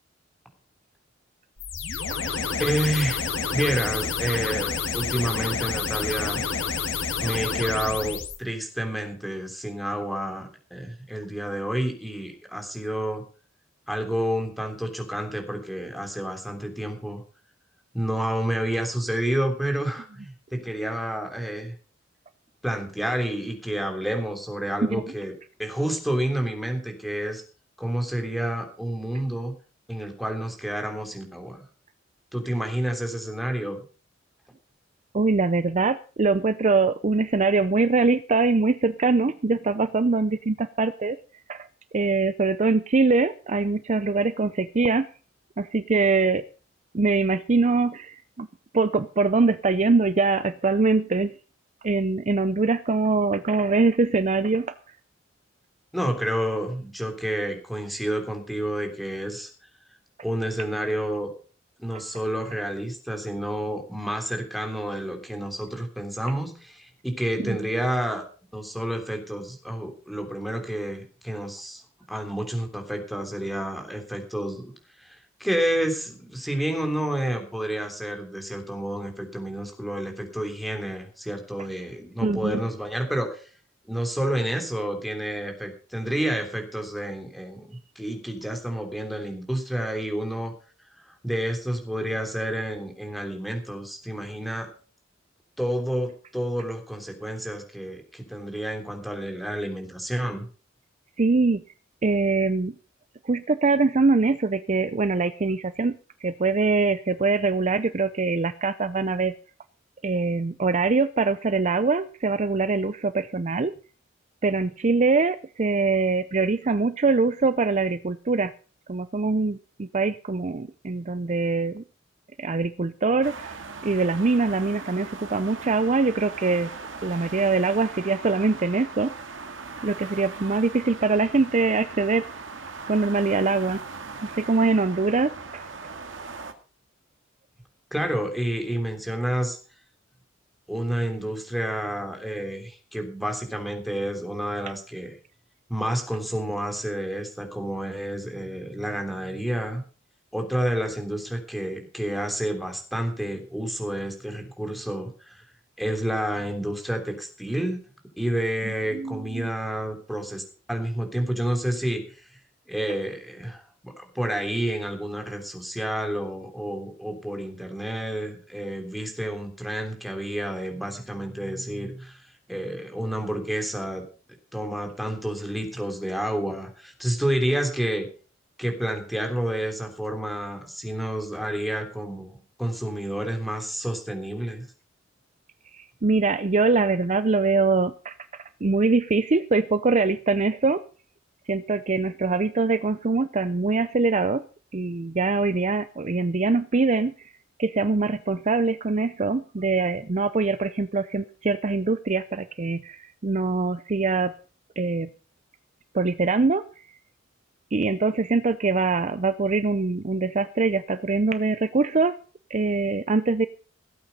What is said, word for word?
Eh, vieras, eh, últimamente Natalia me he quedado tristemente sin agua eh, el día de hoy y ha sido algo un tanto chocante porque hace bastante tiempo no me había sucedido, pero te quería eh, plantear y, y que hablemos sobre algo que eh, justo vino a mi mente, que es cómo sería un mundo en el cual nos quedáramos sin agua. ¿Tú te imaginas ese escenario? Uy, la verdad, lo encuentro un escenario muy realista y muy cercano. Ya está pasando en distintas partes, eh, sobre todo en Chile. Hay muchos lugares con sequía, así que me imagino por, por dónde está yendo ya actualmente. En, en Honduras, ¿cómo, cómo ves ese escenario? No, creo yo que coincido contigo de que es un escenario no solo realista, sino más cercano de lo que nosotros pensamos y que tendría no solo efectos, oh, lo primero que, que nos, a muchos nos afecta sería efectos que es, si bien o no eh, podría ser de cierto modo un efecto minúsculo, el efecto de higiene, ¿cierto? De no Ujú. podernos bañar, pero no solo en eso, tiene efec- tendría efectos en, en- que, que ya estamos viendo en la industria y uno de estos podría ser en, en alimentos. ¿Te imaginas todo, todas las consecuencias que, que tendría en cuanto a la la alimentación? Sí, em, justo estaba pensando en eso, de que, bueno, la higienización se puede, se puede regular. Yo creo que las casas van a haber em, horarios para usar el agua, se va a regular el uso personal, pero en Chile se prioriza mucho el uso para la agricultura. Como somos un, un país como en donde agricultor y de las minas, las minas también se ocupa mucha agua, yo creo que la mayoría del agua sería solamente en eso, lo que sería más difícil para la gente acceder con normalidad al agua. No sé cómo es en Honduras. Claro, y, y mencionas una industria eh, que básicamente es una de las que más consumo hace de esta, como es eh, la ganadería. Otra de las industrias que, que hace bastante uso de este recurso es la industria textil y de comida procesada al mismo tiempo. Yo no sé si eh, por ahí en alguna red social o, o- o por internet eh, viste un trend que había de básicamente decir eh, una hamburguesa toma tantos litros de agua. Entonces tú dirías que, que plantearlo de esa forma sí nos haría como consumidores más sostenibles. Mira, yo la verdad lo veo muy difícil, soy poco realista en eso. Siento que nuestros hábitos de consumo están muy acelerados y ya hoy día, hoy en día nos piden que seamos más responsables con eso, de no apoyar, por ejemplo, cien- ciertas industrias para que no siga eh, proliferando. Y entonces siento que va, va a ocurrir un, un desastre, ya está ocurriendo de recursos eh, antes de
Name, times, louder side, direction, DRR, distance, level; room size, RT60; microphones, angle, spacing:
sound 1, 1.6-8.4, left 5 dB, 80° left, 2.0 m, -29 dB
voice 1, 2.6-3.2 3.5-6.4 7.2-13.2 13.9-17.2 17.9-21.7 22.6-25.3 25.6-27.4 27.8-29.5 29.9-31.7 32.3-33.8 55.9-59.5 60.2-61.3 61.8-68.2 68.5-71.8 72.1-74.7 75.0-83.5 83.9-90.5 91.0-94.7 95.6-100.5 137.9-139.6 140.7-145.1 145.7-149.8 150.3-155.4 155.8-157.8 158.2-160.4 160.7-162.3 162.7-174.0 174.5-178.1 178.6-184.6, right 1 dB, ahead, 4 dB, 3.2 m, -29 dB
voice 2, 35.1-41.2 41.5-41.7 41.9-45.1 45.6-46.4 46.9-48.5 48.7-51.3 51.8-54.8 61.9-62.1 67.4-67.6 82.2-82.6 101.2-101.6 102.0-102.7 103.2-106.0 106.2-109.3 110.0-113.7 114.4-118.5 118.9-121.8 122.4-123.6 123.8-126.7 127.0-129.1 129.8-132.2 132.9-133.8 134.2-135.7 158.9-159.5 185.7-188.1 188.6-190.8 191.5-194.4 194.7-197.1 197.6-204.3 204.8-205.1 205.9-206.6 207.7-212.2 212.5-213.5, right 3 dB, 35° right, 13 dB, 0.5 m, -23 dB
sound 2, 123.2-136.5, right 4 dB, 80° right, 1.9 m, -39 dB
17.0 x 8.7 x 5.4 m, 0.38 s
head